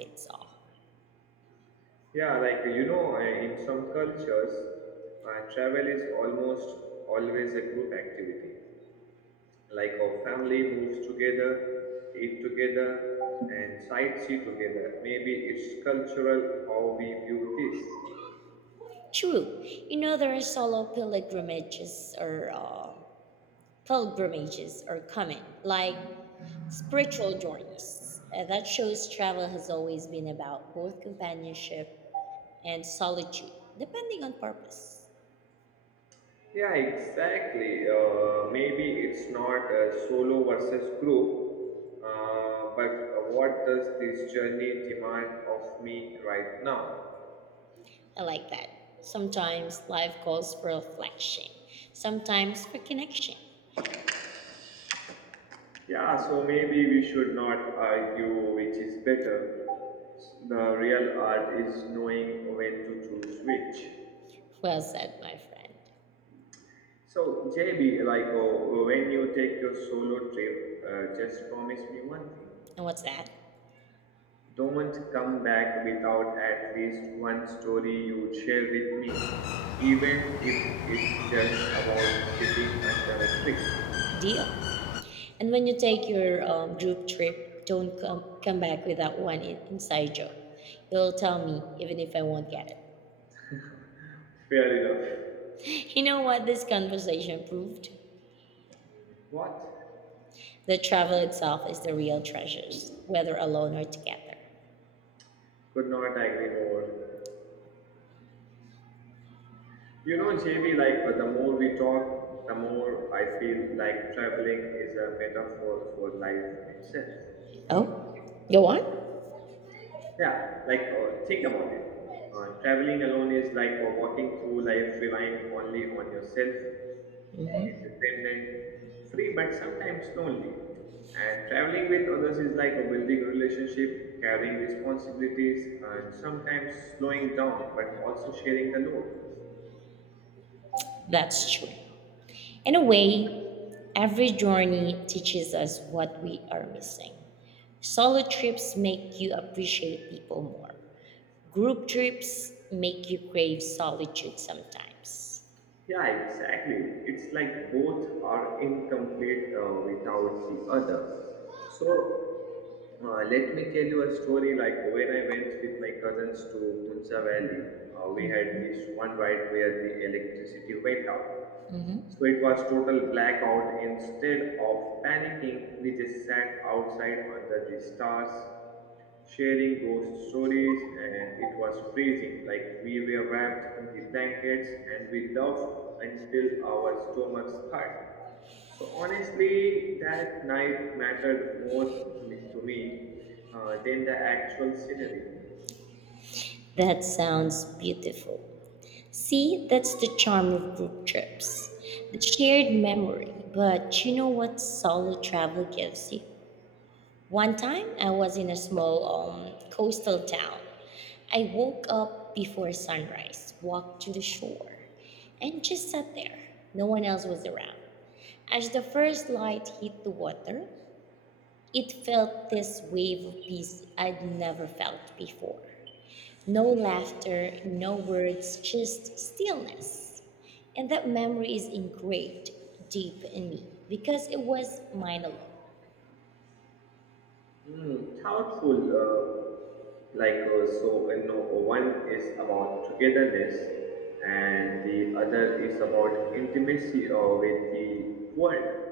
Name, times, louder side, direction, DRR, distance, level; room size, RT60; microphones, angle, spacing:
voice 1, 2.1-4.6 5.2-6.7 7.1-8.5 9.7-11.7 12.1-17.7 25.9-26.0 26.4-27.0 32.1-32.3 36.5-41.4 42.0-46.9 53.8-55.0 55.9-59.8 60.4-63.9 67.1-72.5 74.6-79.2 79.8-81.0 81.3-83.6 93.4-94.2 94.5-95.2 98.9-99.0 99.3-99.6 102.6-103.0 105.7-106.9 110.1-112.1 112.5-116.5 116.9-117.1 120.2-121.8 122.3-126.6 127.6-128.5 129.1-130.5 131.1-133.9 134.2-136.7 137.0-139.1 140.7-140.9 155.9-161.1 161.8-162.2 163.0-167.7 167.9-171.3 172.2-178.4 179.4-185.7 186.0-188.0 188.8-193.0 193.5-195.2 201.4-202.4 202.7-202.8 203.7-203.9 205.0-205.3 237.7-239.4 240.1-248.7, right 7 dB, 45° right, 5 dB, 1.1 m, -29 dB
voice 2, 17.5-18.4 18.8-22.9 23.9-26.0 26.7-27.9 28.3-31.8 32.6-33.5 33.8-34.5 48.2-48.7 49.0-53.4 64.6-65.4 72.8-73.2 82.8-82.9 84.1-84.5 85.0-87.3 87.7-90.3 90.6-92.6 95.6-97.7 100.4-104.2 114.3-114.4 117.5-118.2 118.5-119.0 119.3-120.2 122.1-122.4 127.3-127.7 137.2-137.3 141.1-141.8 142.3-143.3 143.9-147.1 147.8-150.7 151.5-155.4 161.5-161.8 168.2-168.6 171.7-172.0 188.2-189.0 192.4-192.6 195.3-195.4 196.1-198.4 198.9-206.2 207.3-210.6 210.9-212.1 212.4-214.6 215.0-216.5 216.7-217.7 218.2-220.7 221.7-223.7 224.0-225.6 226.1-229.7 230.7-232.3 232.9-233.6 233.9-235.4, right 6 dB, 20° right, 14 dB, 0.5 m, -30 dB
sound 1, 79.1-85.0, left 14 dB, 65° left, 0.6 m, -31 dB
20.0 x 7.0 x 5.1 m, 2.2 s
hypercardioid pair, 70°, 31 cm